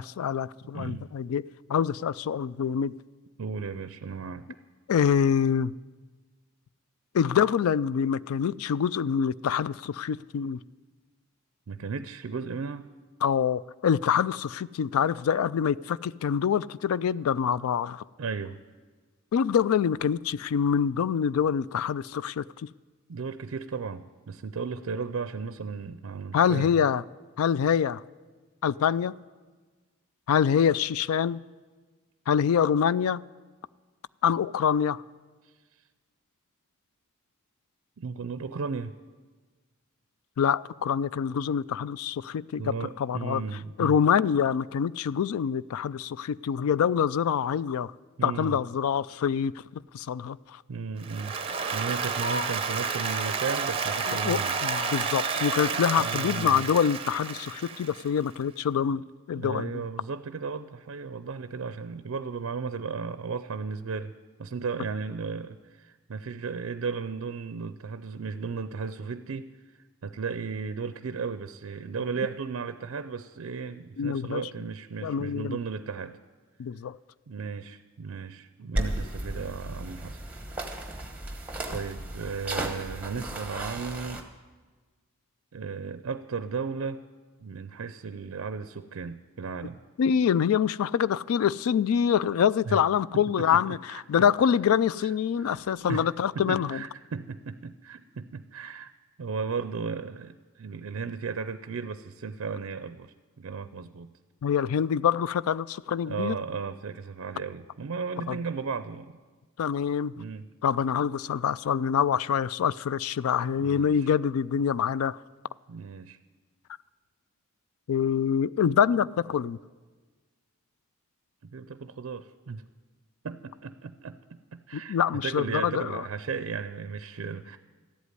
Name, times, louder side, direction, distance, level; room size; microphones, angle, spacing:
voice 1, 0.0-1.4 1.7-2.9 4.9-5.7 7.1-10.6 13.2-18.0 19.3-22.4 26.3-27.0 27.4-28.0 28.6-29.1 30.3-31.4 32.3-33.2 34.2-35.0 40.4-42.6 43.0-43.4 43.8-47.9 48.2-50.4 54.1-59.8 74.0-74.4 75.0-75.6 76.6-77.0 90.0-96.8 104.4-106.4 108.3-108.4 109.6-110.1 110.6-115.2 117.9-119.6 124.7-126.0, left 8 dB, 75° left, 0.3 m, -25 dB
voice 2, 0.7-1.1 3.4-4.5 11.7-12.9 18.2-18.6 23.1-26.8 38.0-38.9 42.6-44.0 48.2-48.6 50.7-51.4 51.7-54.6 56.0-56.7 58.8-59.0 59.3-64.1 64.4-76.2 77.3-80.2 81.7-84.3 85.5-87.0 87.4-89.8 92.7-92.8 93.1-94.0 95.4-95.6 95.9-96.1 96.4-98.9 99.2-104.1 106.1-109.2 110.2-110.4 113.6-114.1 115.7-116.2 121.4-122.6 123.2-125.0 125.2-127.6, right 5 dB, 65° right, 0.4 m, -35 dB
Applause, 51.0-58.2, right 5 dB, 25° right, 0.6 m, -30 dB
sound 1, 78.7-84.2, right 1 dB, 5° right, 1.0 m, -34 dB
13.5 x 8.3 x 9.6 m
head